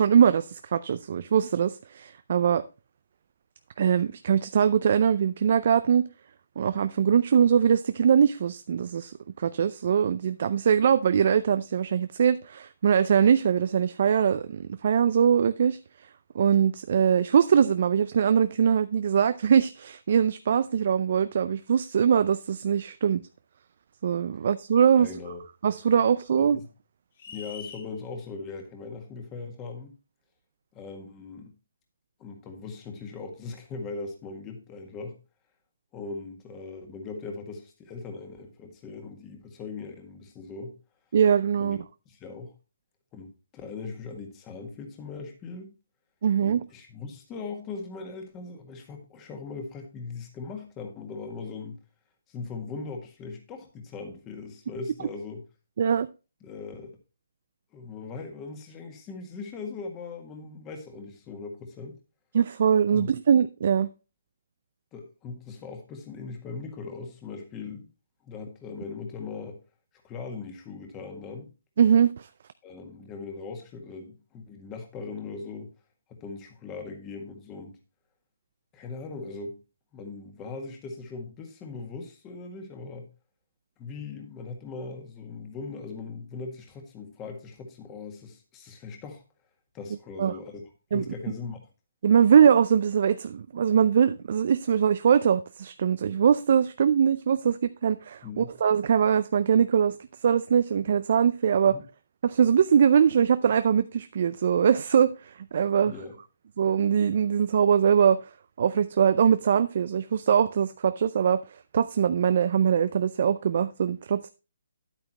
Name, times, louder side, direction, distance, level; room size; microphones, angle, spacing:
voice 1, 0.0-2.7 3.8-6.1 6.6-15.8 16.3-23.2 24.0-25.1 25.6-26.6 41.1-41.8 46.2-46.6 55.8-56.1 62.3-63.9 71.8-72.3 90.2-90.4 90.9-91.0 92.0-100.0 100.2-101.8 102.2-105.9 106.6-108.3 108.6-111.4 111.7-114.3, right 7 dB, 55° right, 0.4 m, -22 dB
voice 2, 25.0-25.4 26.4-26.7 27.3-29.9 30.7-31.5 32.2-35.2 35.9-40.8 41.6-41.8 42.1-42.5 43.1-45.7 46.4-51.8 52.3-55.4 56.4-56.9 57.7-62.0 62.9-63.1 64.9-67.9 68.2-69.6 70.0-71.5 72.6-75.7 76.1-77.8 78.7-79.6 79.9-83.1 83.8-89.2 89.7-90.6 90.9-91.6 98.2-98.5 101.7-101.8 105.8-106.2, left 4 dB, 20° left, 1.8 m, -39 dB
sound 1, 27.2-27.9, left 6 dB, 45° left, 2.6 m, -42 dB
9.6 x 8.9 x 3.0 m
hypercardioid pair, 155°, 0 cm